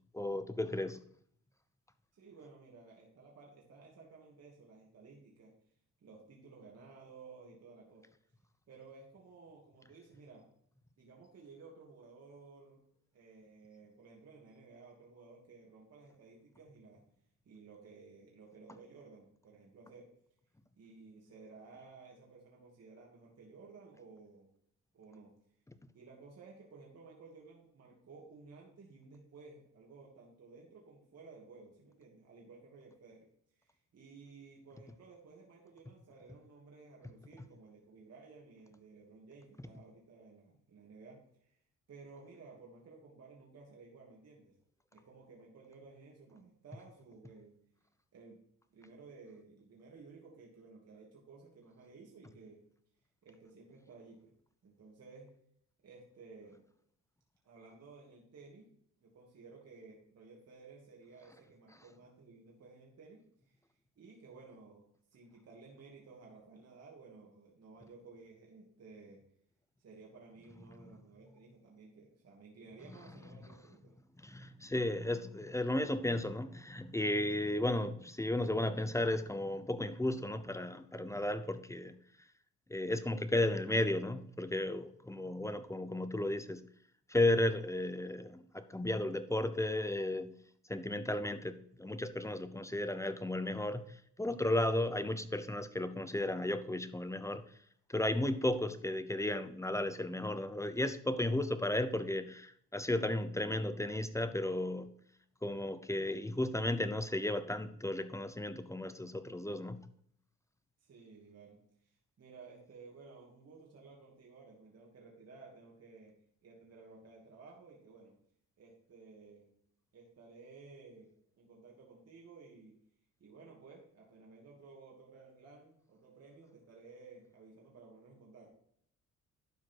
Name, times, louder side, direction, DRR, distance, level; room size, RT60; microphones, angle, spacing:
voice 1, 0.1-1.0 61.7-61.8 72.9-73.5 74.2-81.9 82.7-86.6 87.1-90.3 90.7-97.4 97.9-104.9 105.4-109.8, left 1 dB, 10° left, 12 dB, 0.7 m, -34 dB
voice 2, 2.1-5.5 6.0-8.0 8.7-10.4 11.0-12.8 13.1-17.0 17.5-20.1 20.8-24.5 24.9-25.3 25.9-33.3 33.5-41.6 41.9-44.5 44.9-47.6 48.1-48.4 48.7-52.6 53.2-54.3 54.6-55.3 55.8-56.6 57.4-58.6 59.0-63.2 63.5-63.6 64.0-64.8 65.1-69.2 69.8-73.9 92.6-92.9 110.8-116.1 116.4-118.1 118.6-119.5 119.9-121.1 121.4-122.7 123.2-128.5, right 4 dB, 55° right, -3 dB, 2.6 m, -56 dB
12.0 x 4.8 x 4.6 m, 0.67 s
cardioid pair, 90°, 30 cm